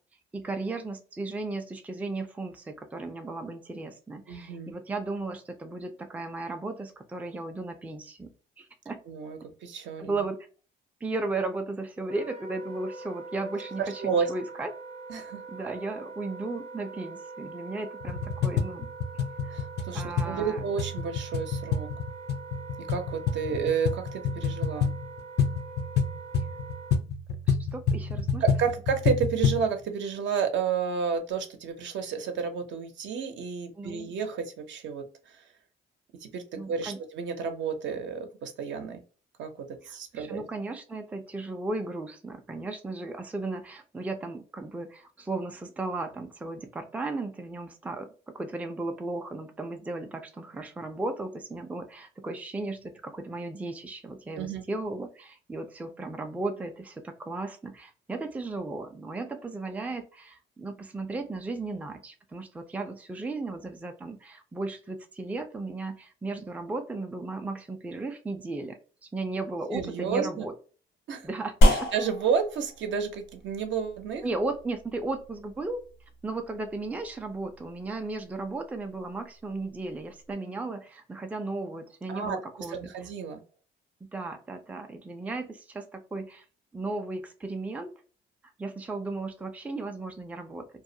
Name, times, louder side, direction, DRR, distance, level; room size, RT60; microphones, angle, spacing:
voice 1, 0.3-8.3 8.6-9.0 10.0-10.4 11.0-14.7 15.5-18.9 19.4-19.6 19.9-20.6 27.5-28.4 33.8-34.1 36.5-37.0 39.8-48.1 48.3-68.8 69.1-70.5 71.2-71.9 74.2-75.8 76.2-82.9 84.0-86.4 86.7-87.9 88.6-90.7, right 2 dB, 5° right, 5 dB, 0.4 m, -35 dB
voice 2, 4.3-4.7 9.1-10.2 14.0-14.3 15.1-15.4 19.5-21.9 22.9-24.9 28.4-35.0 35.3-35.4 36.2-39.0 39.4-40.4 54.4-54.6 69.7-70.5 71.1-71.3 71.7-74.2 82.1-82.4 82.7-83.4, right 6 dB, 70° right, 6 dB, 0.6 m, -31 dB
Wind instrument woodwind instrument, 12.0-27.0, right 4 dB, 35° right, 0.7 m, -43 dB
sound 1, 18.0-29.7, left 6 dB, 55° left, 0.4 m, -29 dB
sound 2, 71.6-80.3, equal, 75° left, 0.8 m, -30 dB
2.3 x 2.0 x 2.6 m, 0.38 s
cardioid pair, 90°, 20 cm